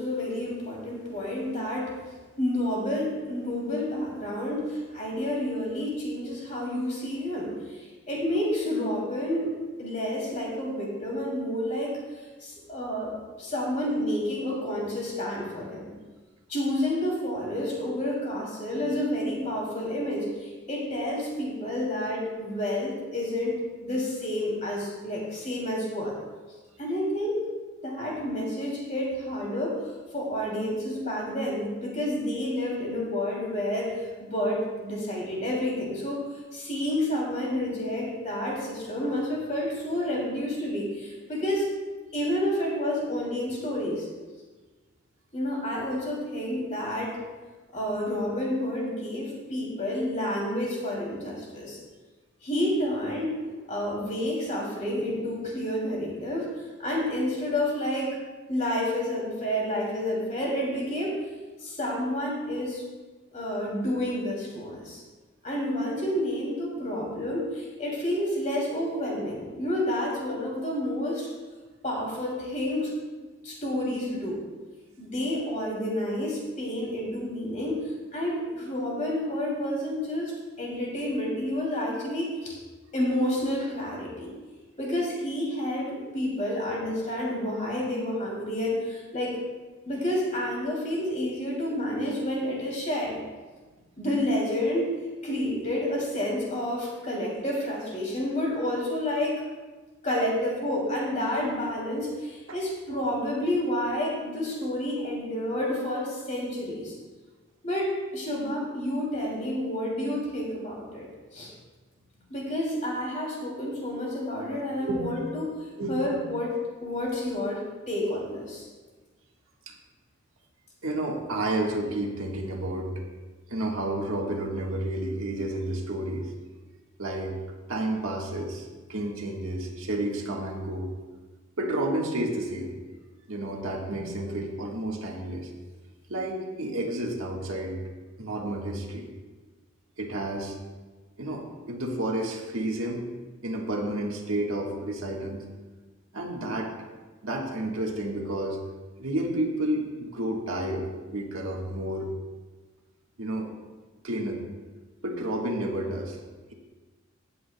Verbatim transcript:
a very important point that noble noble background idea really changes how you see him. It makes Robin less like a victim and more like uh, someone making a conscious stand for him. Choosing the forest over a castle is a very powerful image. It tells people that wealth isn't the same as like same as worth. And I think that message hit harder for audiences back then because they lived in a world where birth decided everything. So seeing someone reject that system must have felt so revolutionary because even if it was only in stories. You know, I also think that uh, Robin Hood gave people language for injustice. He turned uh, vague suffering into clear narrative, and instead of like life is unfair, life is unfair, it became someone is uh, doing this to us. And once you name the problem, it feels less overwhelming. You know, that's one of the most powerful things stories do. They organize pain into meaning, and Robin Hood wasn't just entertainment, he was actually emotional clarity because he helped people understand why they were hungry and like because anger feels easier to manage when it is shared. The legend created a sense of collective frustration but also like collective hope, and that balance is probably why the story endured for centuries. But Shubham, you tell me, what do you think about it? Because I have spoken so much about it and I want to hear what what's your take on this. You know, I also keep thinking about, you know, how Robin Hood never really ages in the stories. Like, time passes, king changes, sheriffs come and go, but Robin stays the same. You know, that makes him feel almost timeless. Like, he exists outside normal history. It has, you know, if the forest frees him in a permanent state of resilience, and that that's interesting because real people grow tired, weaker, or more, you know, cleaner. But Robin never does.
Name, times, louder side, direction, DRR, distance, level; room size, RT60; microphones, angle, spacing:
voice 1, 0.0-2.0 2.4-9.5 9.8-12.0 12.4-15.9 16.5-26.1 26.8-27.4 27.8-29.8 30.1-36.2 36.5-41.7 42.1-44.1 45.3-47.2 47.7-51.8 52.4-53.4 53.7-58.2 58.5-61.2 61.6-62.8 63.3-65.0 65.4-71.3 71.8-72.9 73.4-74.4 75.0-82.6 82.9-84.3 84.8-89.4 89.9-93.2 94.0-94.9 95.2-99.4 100.0-106.9 107.6-111.5 112.3-115.5 115.9-118.7, left 1 dB, 35° left, -3 dB, 2.6 m, -29 dB
voice 2, 114.8-115.1 115.8-116.2 119.7-119.8 120.8-123.0 123.5-126.3 127.0-127.3 127.7-130.9 131.6-132.7 133.3-135.5 136.1-137.8 138.2-139.1 140.0-140.5 141.2-143.1 143.4-145.4 146.1-146.7 147.2-148.6 149.0-152.1 153.2-153.5 154.0-154.4 155.0-156.2, right 1 dB, 90° right, 0 dB, 1.5 m, -31 dB
15.5 x 8.7 x 2.2 m, 1.3 s
head